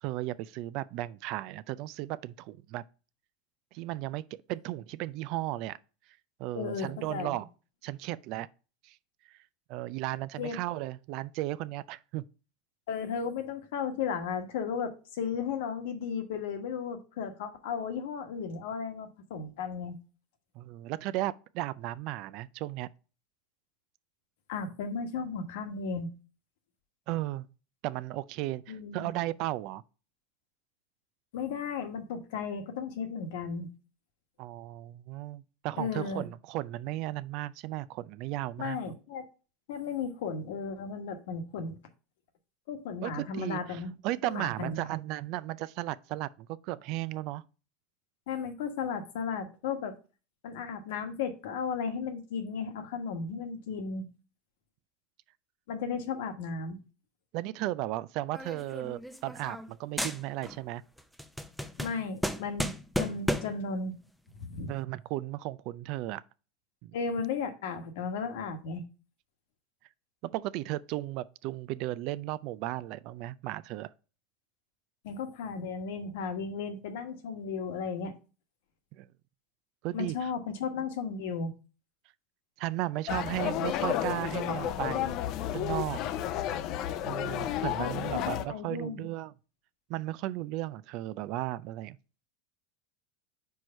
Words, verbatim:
เธออย่าไปซื้อแบบแบ่งขายนะเธอต้องซื้อแบบเป็นถุงแบบที่มันยังไม่เก็บเป็นถุงที่เป็นยี่ห้อเลยอ่ะเออเออเออฉันเข้าใจโดนหลอกฉันเข็ดแล้วเอออีร้านนั้นฉันไม่เข้าเนี่ยเลยร้านเจ๊คนเนี้ย เออเธอก็ไม่ต้องเข้าที่หลังอ่ะเธอก็แบบซื้อให้น้องดีๆไปเลยไม่รู้ว่าเผื่อเขาเอายี่ห้ออื่นเอาอะไรมาผสมกันไงเออแล้วเธอได้อาบได้อาบน้ำหมาไหมช่วงเนี้ยอาบไปเมื่อช่วงหัวค่ำเองเออแต่มันโอเคอืเธอเอาไดมร์เป่าเหรอไม่ได้มันตกใจก็ต้องเช็ดเหมือนกันอ๋อแต่ขเอองเธอขนขอนมันไม่อันนั้นมากใช่ไหมขนมันไม่ยาวไม่มากแทบแทบไม่มีขนเออมันแบบเหมือนขนก็ขนหมาธรรมเอ้ยก็ดีดาแต่มันเอ้ยแต่หมาต่างกันมันจะอันนั้นน่ะมันจะสลัดสลัดมันก็เกือบแห้งแล้วเนาะใช่มันก็สลัดสลัดก็แบบมันอาบน้ำเสร็จก็เอาอะไรให้มันกินไงเอาขนมให้มันกินมันจะได้ชอบอาบน้ำ แล้วนี่เธอแบบว่าแสดงว่าเธอ Alle Stunden, das ตอน war's อาบ auch. มันก็ไม่ดิ้นไม่อะไรใช่ไหมไม่มันจนจนนนเออมันคุ้นมันคงคุ้นเธออ่ะเออมันไม่อยากอาบแต่มันก็ต้องอาบไงแล้วปกติเธอจูงแบบจูงไปเดินเล่นรอบหมู่บ้านอะไรบ้างไหมหมาเธออะงั้นก็พาเดินเล่นพาวิ่งเล่นไปนั่งชมวิวอะไรอย่างเงี้ยก็ดีมันชอบมันชอบนั่งชมวิวฉันน่ะไม่ชอบให้ไม่ค่อยกล้าให้มันออกไปข้างนอกเออเหมือนมันแบบแบบไม่ค่อยรู้เรื่องมันไม่ค่อยรู้เรื่องอ่ะเธอแบบว่าอะไร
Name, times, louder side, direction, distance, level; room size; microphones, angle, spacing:
voice 1, 0.0-2.8 3.7-4.2 4.5-5.8 6.4-7.5 7.8-8.5 8.8-9.0 9.7-12.2 20.6-22.9 27.1-27.5 27.8-29.8 34.4-38.9 43.0-47.4 57.3-60.8 64.7-66.2 66.8-66.9 70.2-73.9 79.0-79.1 79.8-80.3 82.6-85.2 85.5-86.0 87.0-89.3 89.9-92.0, right 16 dB, 60° right, 0.4 m, -35 dB
voice 2, 6.5-7.4 10.4-10.6 12.9-20.0 24.5-26.1 28.7-29.1 31.3-33.7 35.8-36.3 38.6-39.2 39.7-41.8 42.7-43.9 44.2-44.9 48.3-49.9 50.4-54.1 55.7-56.8 61.8-64.0 64.4-64.7 66.9-68.8 75.0-78.1 79.9-81.5 87.8-89.1, left 5 dB, 75° left, 1.2 m, -35 dB
sound 1, 58.3-59.7 60.0-60.6 61.0-63.7, equal, ahead, 0.6 m, -34 dB
sound 2, 83.1-88.5, left 11 dB, 55° left, 0.5 m, -32 dB
4.7 x 4.5 x 5.3 m
supercardioid pair, 110°, 0 cm